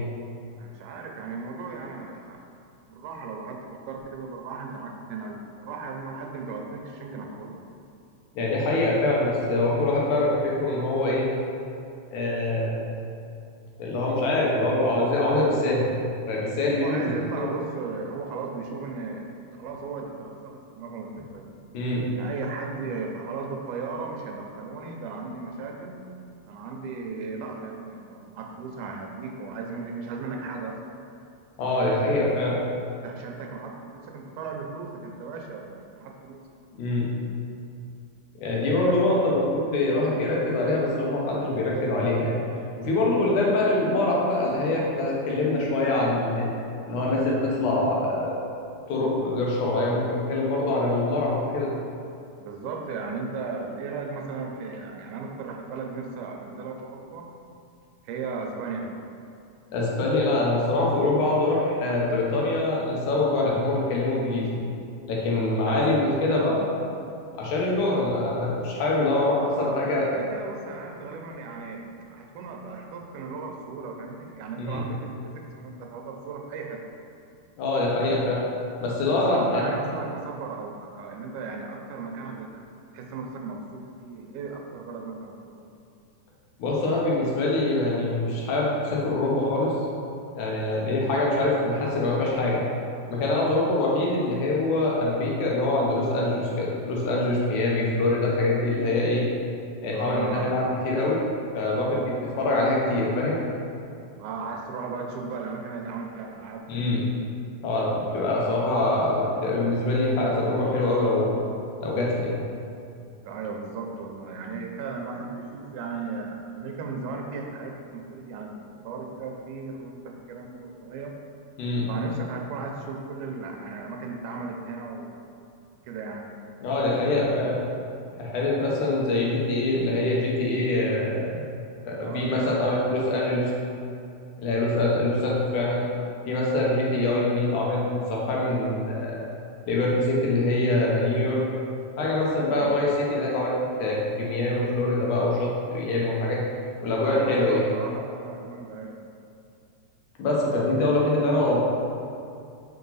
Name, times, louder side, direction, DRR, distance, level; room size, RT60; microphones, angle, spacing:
voice 1, 0.6-2.4 2.9-7.6 16.8-21.4 22.1-26.0 26.5-30.8 33.0-36.4 38.8-39.2 52.4-57.3 58.0-58.9 65.6-66.5 69.2-76.8 79.1-82.6 82.9-85.7 99.9-100.5 104.2-107.1 113.2-121.1 121.9-125.2 125.8-126.3 132.0-132.8 142.5-142.8 147.0-149.0, right 4 dB, 85° right, 1 dB, 2.1 m, -36 dB
voice 2, 8.4-11.3 12.1-12.8 13.8-15.9 16.3-17.5 21.7-22.1 31.6-32.6 36.8-37.1 38.4-42.4 42.8-46.5 46.9-48.4 48.9-51.7 59.7-64.6 65.1-66.7 67.3-70.0 74.6-74.8 77.6-78.4 78.8-79.7 86.6-89.7 90.4-92.6 93.1-99.3 99.8-101.2 101.5-103.4 106.7-107.1 107.6-111.4 111.8-112.4 121.6-121.9 126.6-127.6 128.2-131.5 131.9-133.5 134.4-135.9 136.3-139.2 139.7-141.4 142.0-146.4 146.8-147.6 150.2-151.7, left 2 dB, 85° left, -4 dB, 2.5 m, -24 dB
5.4 x 4.7 x 4.0 m, 2.5 s
omnidirectional pair, 3.5 m